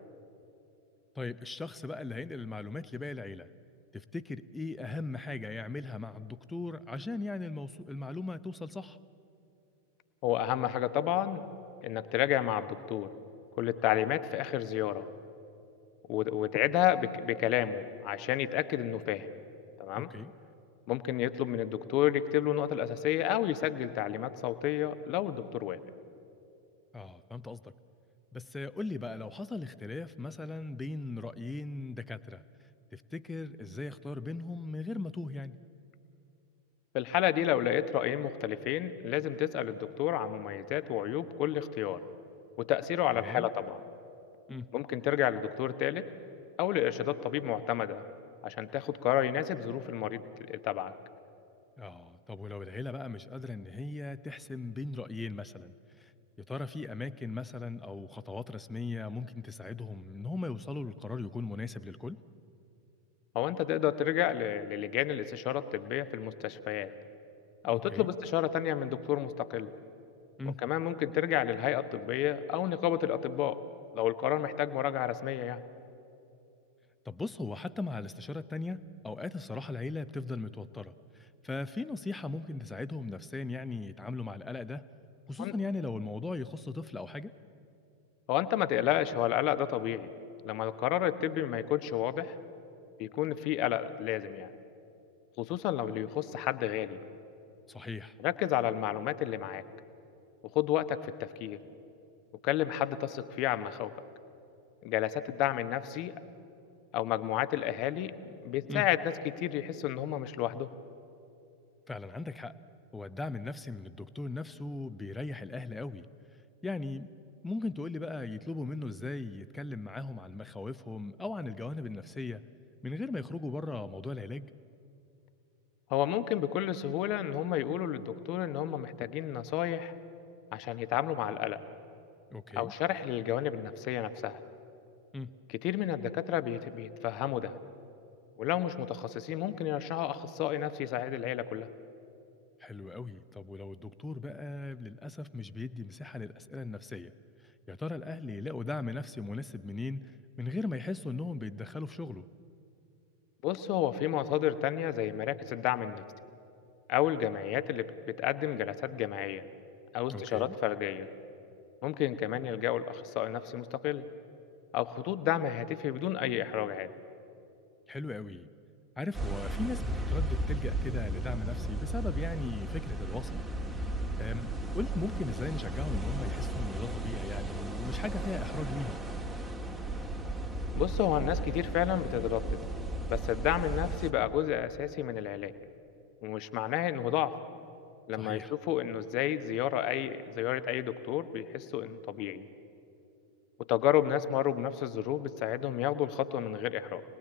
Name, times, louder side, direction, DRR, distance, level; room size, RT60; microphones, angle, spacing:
voice 1, 1.1-3.5 3.9-9.0 19.9-20.3 26.9-27.7 28.3-32.4 32.9-35.6 43.1-43.5 44.5-44.7 51.8-56.1 56.4-62.2 67.6-68.1 70.4-70.6 77.0-84.9 85.3-87.3 97.7-98.1 108.7-108.9 111.9-112.5 112.9-116.1 116.6-117.1 117.4-122.4 122.8-124.5 132.3-132.7 135.1-135.4 142.6-147.1 147.4-152.2 160.1-160.6 167.9-168.5 169.0-173.4 173.7-173.8 174.2-179.0 188.2-188.5, left 3 dB, 10° left, 12 dB, 0.8 m, -38 dB
voice 2, 10.2-11.5 11.8-13.1 13.6-15.1 16.1-19.3 19.8-20.1 20.9-25.8 36.9-42.0 42.6-43.8 44.7-46.1 46.6-48.0 48.4-50.9 63.3-66.9 67.6-69.7 70.6-73.6 73.9-75.6 85.4-85.5 88.3-90.1 90.4-92.4 93.0-94.5 95.4-97.0 98.2-99.6 100.5-101.6 102.4-103.9 104.8-106.1 106.9-108.1 108.4-110.7 125.9-129.9 130.5-131.6 132.6-134.4 135.6-137.6 138.4-141.7 153.4-156.0 156.9-159.4 159.9-161.1 161.8-164.0 164.7-166.9 180.7-182.6 183.1-185.5 186.2-187.4 188.1-192.5 193.7-197.0, left 12 dB, 40° left, 12 dB, 1.1 m, -31 dB
sound 1, 169.1-184.1, right 1 dB, 10° right, 1.6 m, -35 dB
26.5 x 20.0 x 8.6 m, 2.7 s
figure-of-eight pair, 90°, 0 cm